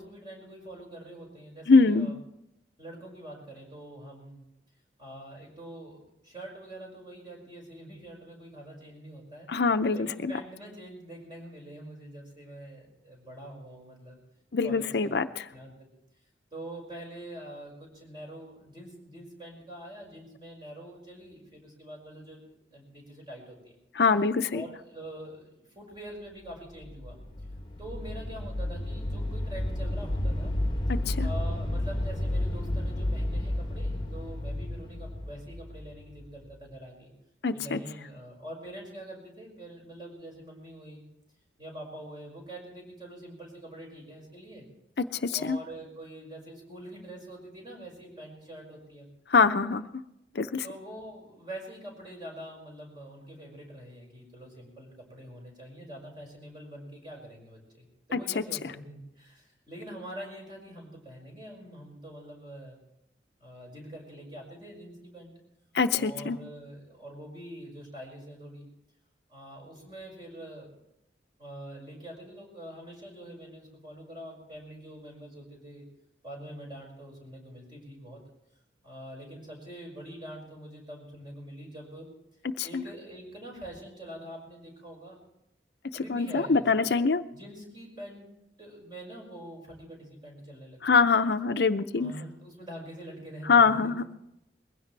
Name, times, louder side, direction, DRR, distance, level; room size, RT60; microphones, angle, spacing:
voice 1, 0.0-2.1 2.8-4.4 5.0-9.5 9.9-14.2 14.6-15.2 15.4-15.9 16.5-23.8 24.5-27.2 27.8-30.5 31.2-37.1 37.5-41.0 41.6-44.7 45.3-49.1 50.6-62.8 63.4-65.3 65.9-68.7 69.3-70.7 71.4-75.8 76.2-78.2 78.8-82.1 82.6-85.2 85.9-86.9 87.3-88.3 88.6-90.8 92.0-94.1, right 1 dB, 25° right, -1 dB, 5.5 m, -45 dB
voice 2, 1.7-2.1 9.5-10.3 14.5-15.4 24.0-24.6 30.9-31.3 37.4-37.8 45.0-45.6 49.3-49.8 50.4-50.6 58.1-58.4 65.7-66.4 82.6-82.8 85.9-87.2 90.8-92.1 93.5-94.0, left 4 dB, 65° left, 10 dB, 0.6 m, -24 dB
sound 1, 26.6-36.5, left 1 dB, 25° left, 1.0 m, -31 dB
21.0 x 16.0 x 3.3 m, 0.84 s
head